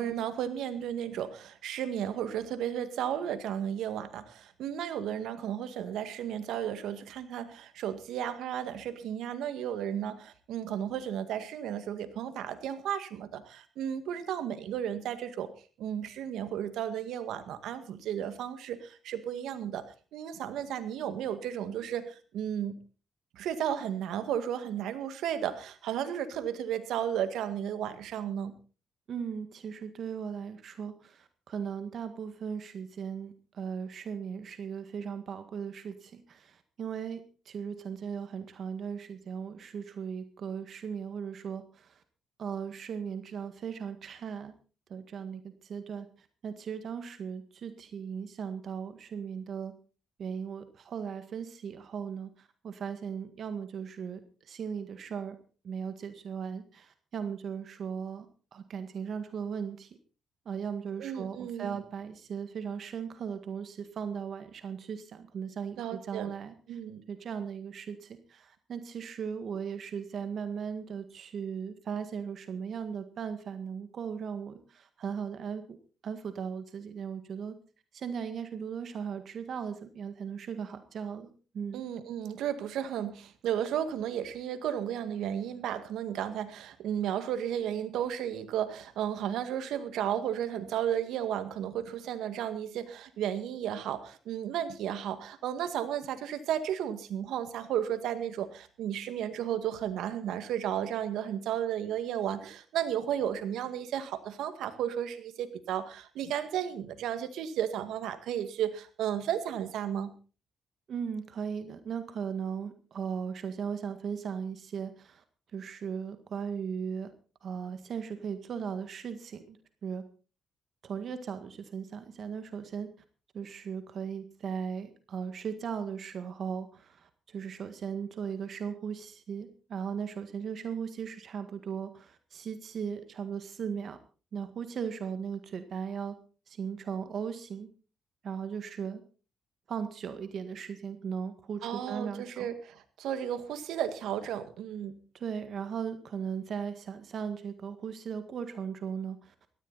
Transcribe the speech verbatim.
人呢会面对那种失眠或者说特别特别焦虑的这样一个夜晚啊，嗯，那有的人呢可能会选择在失眠焦虑的时候去看看手机呀，刷刷短视频呀，那也有的人呢，嗯，可能会选择在失眠的时候给朋友打个电话什么的，嗯，不知道每一个人在这种嗯失眠或者是焦虑的夜晚呢，安抚自己的方式是不一样的。嗯，想问一下你有没有这种就是嗯。睡觉很难，或者说很难入睡的，好像就是特别特别焦虑的这样的一个晚上呢？嗯，其实对于我来说，可能大部分时间，呃，睡眠是一个非常宝贵的事情。因为其实曾经有很长一段时间，我是处于一个失眠或者说，呃，睡眠质量非常差的这样的一个阶段。那其实当时具体影响到我睡眠的原因，我后来分析以后呢，我发现要么就是心里的事儿没有解决完，要么就是说，呃，感情上出了问题，呃，要么就是嗯说我非要嗯，把一些非常深刻的东西放到晚上去想，可能像以后了解了，将来，对，嗯。这样的一个事情。那其实我也是在慢慢的去发现说什么样的办法能够让我很好的安抚安抚到我自己，但我觉得现在应该是多多少少知道了怎么样才能睡个好觉了，嗯。嗯嗯，就是不是很有的时候可能也是因为各种各样的原因吧，可能你刚才嗯描述的这些原因都是一个嗯好像就是睡不着或者说很焦虑的夜晚可能会出现的这样的一些原因也好，嗯问题也好，嗯那想问一下，就是在这种情况下，或者说在那种你失眠之后就很难很难睡着的这样一个很焦虑的一个夜晚，那你会有什么样的一些好的方法，或者说是一些比较立竿见影的这样一些具体的小方法，可以去嗯分享一下吗？嗯，可以的。那可能，呃，首先我想分享一些，就是关于呃现实可以做到的事情，就是从这个角度去分享一下。那首先就是可以在呃睡觉的时候，就是首先做一个深呼吸，然后那首先这个深呼吸是差不多吸气差不多四秒，那呼气的时候那个嘴巴要形成 O 型，然后就是放久一点的时间，可能呼出八哦，秒钟。就是做这个呼吸的调整，嗯。对，然后可能在想象这个呼吸的过程中呢，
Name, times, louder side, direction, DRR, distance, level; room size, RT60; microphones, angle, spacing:
voice 1, 0.0-15.5 15.8-19.8 20.1-22.7 23.3-28.5 61.0-61.8 65.8-66.3 66.7-67.0 81.7-110.1 141.6-144.9, right 10 dB, 80° right, 10 dB, 1.9 m, -34 dB
voice 2, 29.1-42.0 42.4-44.5 44.9-46.1 46.4-49.7 50.2-55.4 55.6-59.9 60.5-66.8 67.1-75.8 76.0-77.6 77.9-81.8 110.9-115.2 115.5-117.1 117.4-120.0 120.8-122.9 123.3-134.0 134.3-136.2 136.5-137.7 138.2-139.0 139.7-142.5 145.1-149.3, right 7 dB, 60° right, 9 dB, 1.7 m, -37 dB
17.0 x 13.5 x 4.1 m, 0.36 s
cardioid pair, 90°, 0 cm